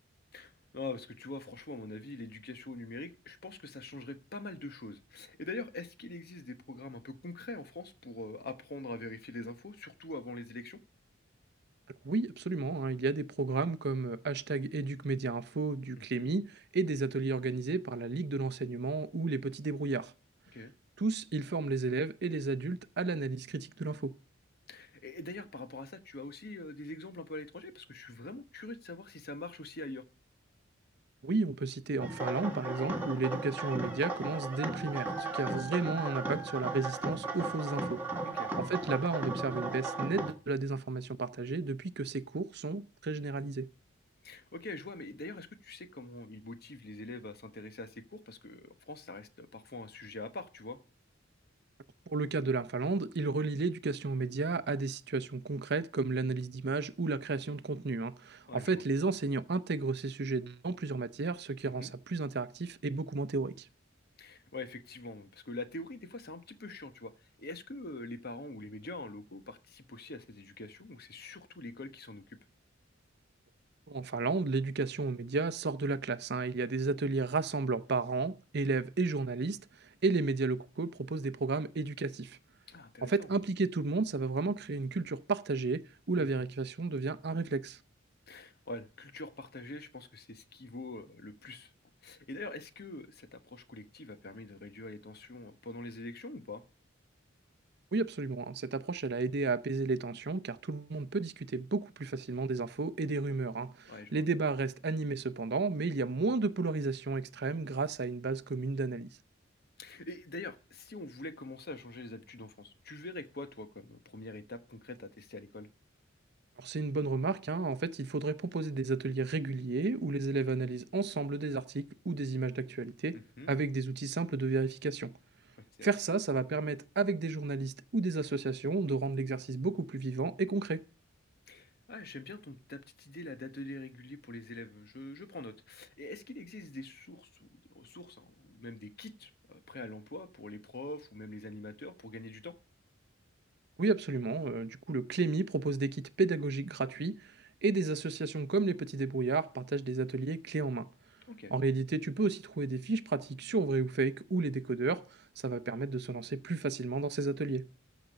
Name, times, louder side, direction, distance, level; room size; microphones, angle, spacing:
voice 1, 0.3-10.8 16.0-16.3 20.5-20.7 24.7-30.0 38.2-38.5 44.2-50.8 58.5-58.7 61.6-61.9 64.2-67.1 67.4-72.4 82.7-83.3 86.2-86.4 88.3-91.7 92.0-96.6 103.9-104.2 109.8-115.7 123.1-123.5 125.6-125.9 131.5-137.5 137.7-142.5 151.3-151.5, left 2 dB, 50° left, 1.1 m, -44 dB
voice 2, 12.0-20.1 21.0-24.1 31.2-38.0 38.7-43.7 52.1-63.7 73.9-82.4 83.0-87.8 97.9-109.1 116.6-123.2 123.5-125.1 125.8-130.8 143.8-150.9 151.5-155.1 155.4-157.7, right 3 dB, 55° right, 0.7 m, -32 dB
sound 1, 32.0-40.3, right 2 dB, 10° right, 1.5 m, -36 dB
14.0 x 5.1 x 5.2 m
head